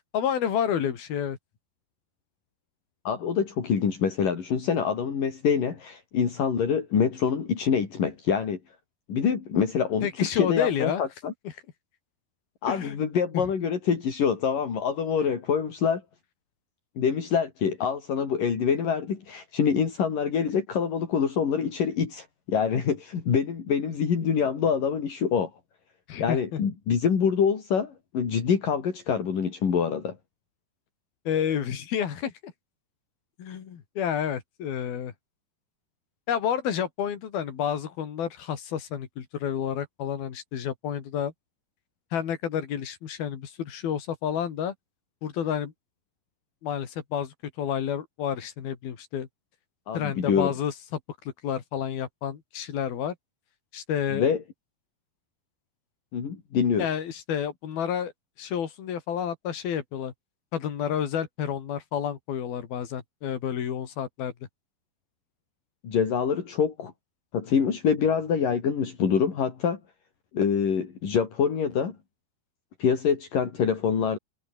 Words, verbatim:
Ama hani var öyle bir şey, evet. Abi o da çok ilginç mesela. Düşünsene adamın mesleği ne? İnsanları metronun içine itmek. Yani bir de mesela onu Tek işi Türkiye'de o değil yapmaya ya. kalksan abi be- be- bana göre tek işi o, tamam mı? Adamı oraya koymuşlar. Demişler ki al sana bu eldiveni verdik. Şimdi insanlar gelecek, kalabalık olursa onları içeri it. Yani benim benim zihin dünyamda o adamın işi o. Yani bizim burada olsa ciddi kavga çıkar bunun için bu arada. Ee, ya, ya evet. ee. Ya bu arada Japonya'da da hani bazı konular hassas, hani kültürel olarak falan, hani işte Japonya'da da her ne kadar gelişmiş hani bir sürü şey olsa falan da burada da hani maalesef bazı kötü olaylar var, işte ne bileyim, işte Abi trende biliyorum. bazı sapıklıklar falan yapan kişiler var. İşte Ve hı hı, dinliyorum. yani işte bunlara şey olsun diye falan hatta şey yapıyorlar. Kadınlara özel peronlar falan koyuyorlar bazen, e, böyle yoğun saatlerde. Cezaları çok katıymış ve biraz da yaygınmış bu durum. Hatta e, Japonya'da piyasaya çıkan telefonlar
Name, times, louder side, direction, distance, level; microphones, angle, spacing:
voice 1, 0.1-1.4 10.0-11.0 12.7-13.0 13.3-13.5 26.1-26.6 31.3-32.5 33.4-35.1 36.3-41.3 42.1-44.7 45.2-45.7 46.6-49.3 49.9-51.0 51.4-53.2 53.7-54.3 56.8-58.1 58.4-60.1 60.5-64.3, left 8 dB, 85° left, 4.6 m, -30 dB
voice 2, 3.1-8.6 9.1-11.3 12.6-16.0 17.0-25.5 26.2-30.2 49.9-50.5 54.1-54.4 56.1-56.9 65.8-66.9 67.3-69.8 70.3-72.0 72.8-74.2, left 6 dB, 65° left, 5.3 m, -25 dB
omnidirectional pair, 4.2 m